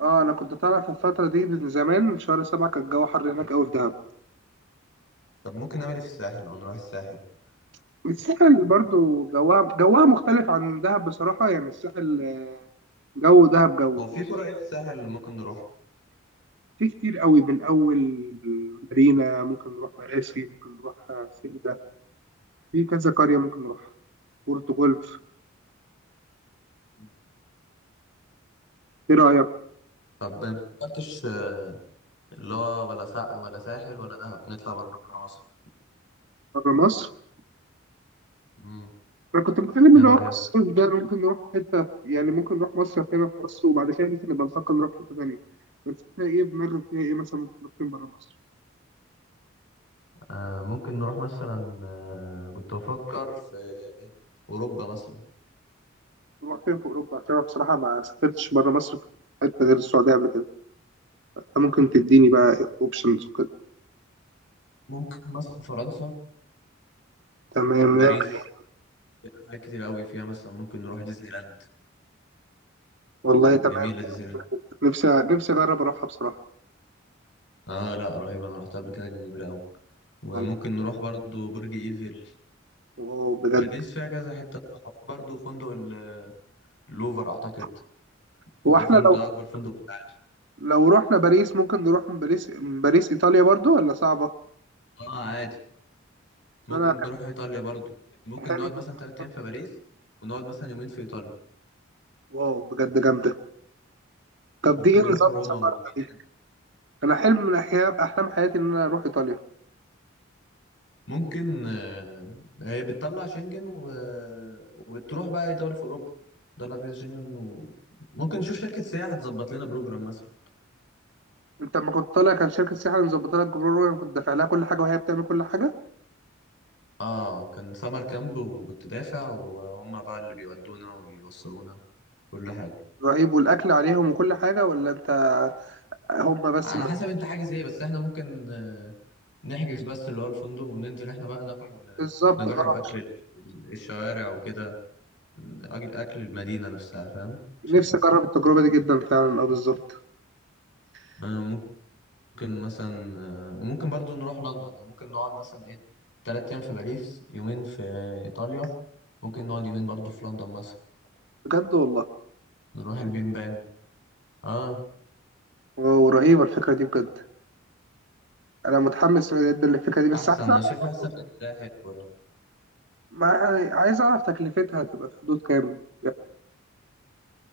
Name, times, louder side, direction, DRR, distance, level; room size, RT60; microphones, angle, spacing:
voice 1, 0.0-3.9 8.0-12.6 13.2-14.0 16.8-21.8 22.7-23.7 24.5-25.0 29.1-29.5 36.5-37.1 39.3-40.2 40.5-45.4 45.9-47.5 47.8-48.1 56.4-59.0 59.4-60.4 61.5-63.5 67.5-68.2 73.2-73.9 74.8-75.9 76.2-76.3 80.3-80.5 83.0-83.7 88.6-89.2 90.6-94.3 96.7-96.9 98.4-98.7 102.3-103.3 104.6-105.3 105.6-105.7 106.0-106.1 107.0-109.3 121.6-125.7 133.0-135.5 136.1-136.9 142.0-142.4 142.6-142.7 147.6-149.8 161.4-162.0 165.8-167.1 168.6-170.6 173.1-175.8 176.0-176.1, right 2 dB, 60° right, 8 dB, 1.6 m, -21 dB
voice 2, 5.4-7.2 14.0-15.6 27.0-27.1 30.2-31.8 32.3-35.4 38.6-38.9 39.9-40.3 50.3-54.1 54.5-55.2 64.9-66.1 67.9-68.3 69.4-71.5 73.5-74.4 77.7-79.6 80.2-82.2 83.6-84.5 85.0-86.3 86.9-87.7 88.7-90.0 95.0-95.6 96.7-97.9 98.2-99.7 100.2-101.3 104.8-105.7 111.1-116.0 116.6-117.7 118.1-120.2 127.0-131.8 132.3-132.7 136.6-138.9 139.4-142.0 142.4-143.0 143.3-144.8 145.4-147.4 147.7-147.8 151.2-151.6 152.4-155.8 156.2-158.7 159.2-160.7 162.7-163.6 164.4-164.8 170.1-171.1 171.4-172.0, left 1 dB, 60° left, 5 dB, 7.2 m, -33 dB
25.5 x 25.0 x 4.6 m, 0.63 s
head